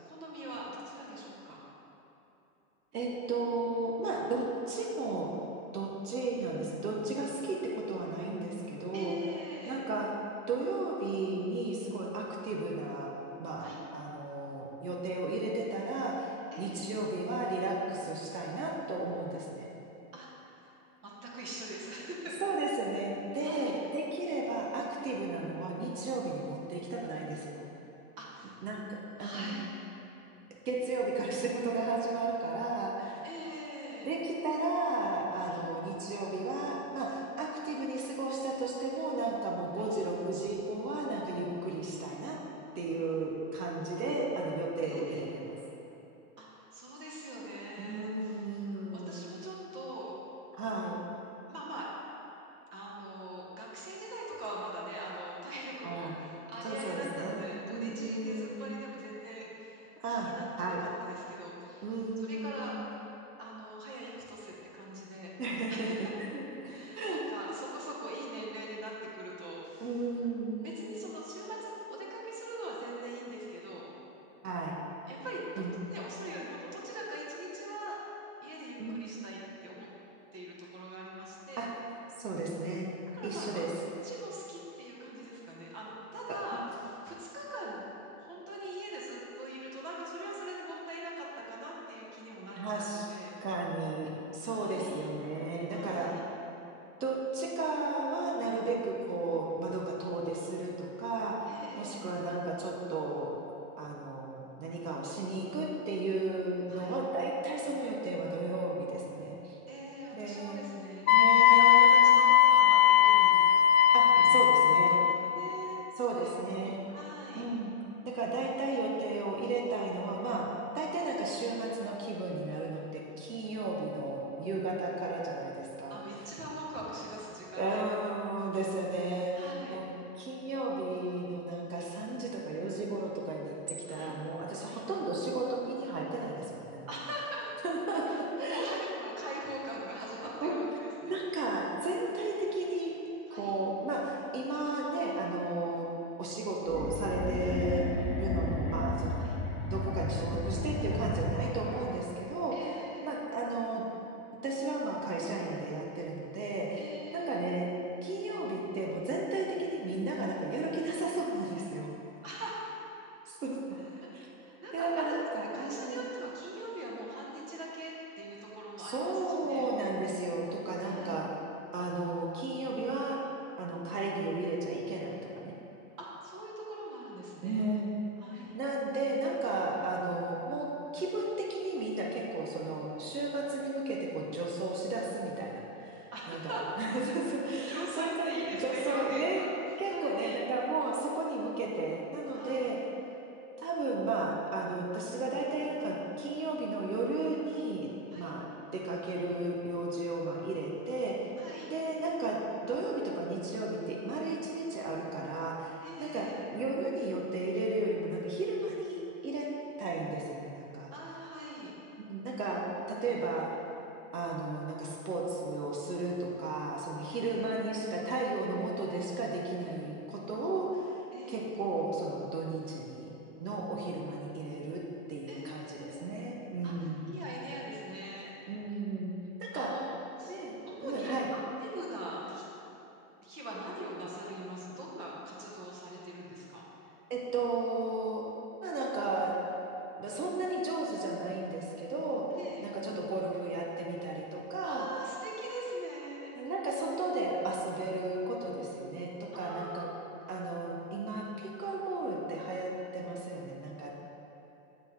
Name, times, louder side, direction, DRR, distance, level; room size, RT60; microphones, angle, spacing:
voice 1, 0.0-1.6 8.9-9.9 13.6-13.8 16.5-16.8 20.1-20.3 20.6-20.7 21.0-22.4 23.4-23.7 28.2-28.6 29.2-29.7 33.2-34.1 35.4-35.6 39.8-39.9 44.8-45.3 46.4-48.6 48.9-50.1 51.5-51.9 52.7-62.8 63.4-65.3 65.7-66.0 66.7-69.9 70.6-73.9 75.1-75.6 75.9-78.0 78.4-79.9 80.3-81.7 83.1-83.6 84.0-87.8 88.2-93.3 94.4-95.1 95.7-96.2 101.5-102.0 106.7-107.0 109.7-111.1 111.7-113.5 114.1-115.8 116.1-117.5 125.9-127.9 129.4-129.8 133.9-134.2 134.6-134.8 136.9-137.5 138.5-141.2 143.3-143.6 149.2-149.4 152.5-153.2 156.8-157.4 162.2-162.6 163.7-169.6 170.8-171.2 176.0-177.8 178.2-178.6 186.1-186.6 187.6-189.5 189.9-190.4 192.3-192.7 198.1-198.3 201.4-201.7 205.8-206.4 210.9-211.7 217.0-217.5 221.1-221.4 225.3-226.2 226.6-228.3 229.5-229.8 230.2-230.4 230.7-231.1 231.6-232.5 233.2-236.9 242.3-242.6 244.6-246.3 249.3-250.0, right 1 dB, 35° right, -4 dB, 1.1 m, -42 dB
voice 2, 2.9-5.3 5.7-9.1 9.7-10.1 10.5-19.7 22.4-27.7 28.6-28.8 29.2-29.6 30.7-33.3 34.0-42.4 42.7-45.6 47.7-49.2 50.6-51.0 55.8-56.2 56.6-57.4 57.7-58.6 60.0-60.3 60.6-60.8 61.8-62.8 65.4-65.9 66.3-67.2 69.8-70.7 74.4-74.8 75.6-75.7 78.8-79.0 81.6-81.7 82.2-82.9 83.2-83.7 86.3-86.6 92.5-93.1 93.4-96.1 97.0-103.3 103.8-109.6 110.1-110.6 111.1-112.0 113.9-114.9 116.0-116.8 117.3-117.7 118.0-120.5 120.7-126.3 127.6-129.8 130.2-136.9 137.6-138.7 140.4-140.6 141.1-143.0 143.3-145.9 146.2-147.9 148.2-149.3 149.6-152.8 153.0-153.8 154.4-156.9 157.1-157.7 158.0-161.9 163.3-163.8 164.1-164.3 164.7-166.0 168.8-171.3 171.7-173.2 173.6-175.5 177.4-189.4 189.8-192.8 193.6-197.9 198.1-198.5 198.7-201.3 201.7-209.5 209.8-210.9 212.0-212.6 212.9-213.5 214.1-221.0 221.3-223.1 223.4-224.8 225.1-227.2 228.5-229.1 229.4-229.7 230.3-231.3 237.1-238.2 238.6-239.4 240.0-242.3 242.6-244.9 246.3-249.9 250.3-253.9, right 2 dB, 80° right, -2 dB, 1.1 m, -34 dB
Wind instrument woodwind instrument, 111.1-115.2, left 10 dB, 70° left, 0.5 m, -20 dB
sound 1, 146.7-151.9, left 1 dB, 30° left, 0.8 m, -33 dB
7.6 x 3.5 x 4.4 m, 3.0 s
hypercardioid pair, 130°, 45 cm